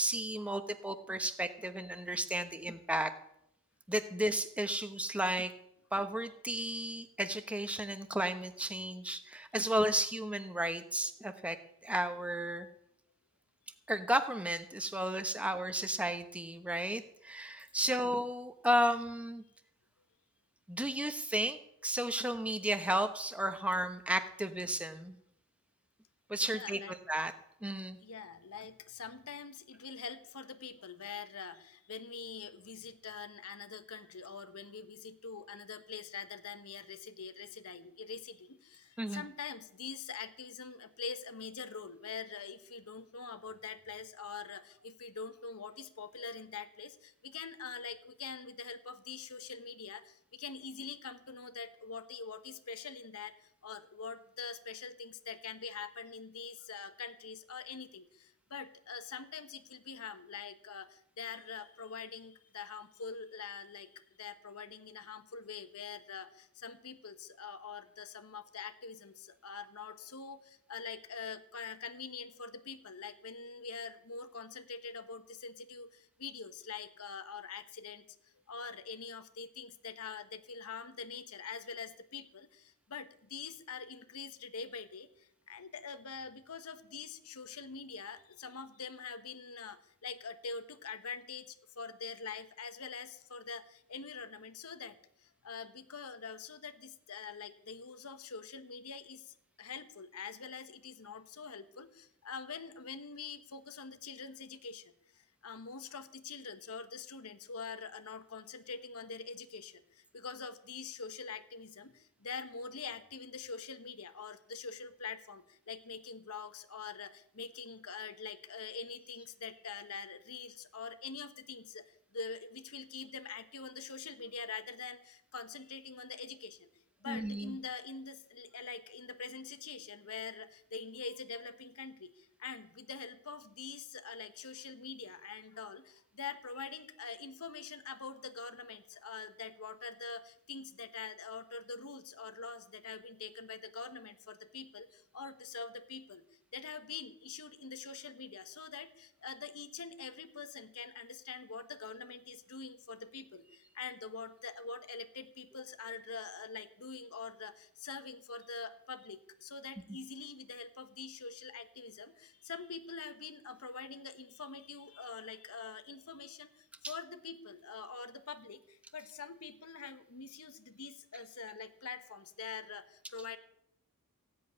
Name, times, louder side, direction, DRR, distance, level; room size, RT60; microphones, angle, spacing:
voice 1, 0.0-3.1 3.9-5.5 5.9-11.6 11.8-12.7 13.9-19.4 20.7-25.1 26.3-27.3 27.6-28.0 39.0-39.2 127.0-127.5, right 1 dB, 5° right, 9 dB, 1.0 m, -33 dB
voice 2, 26.5-27.0 28.0-78.0 78.5-95.0 95.4-126.7 127.0-146.2 146.5-173.4, left 5 dB, 80° left, 10 dB, 1.2 m, -45 dB
16.0 x 7.8 x 9.7 m, 0.78 s
head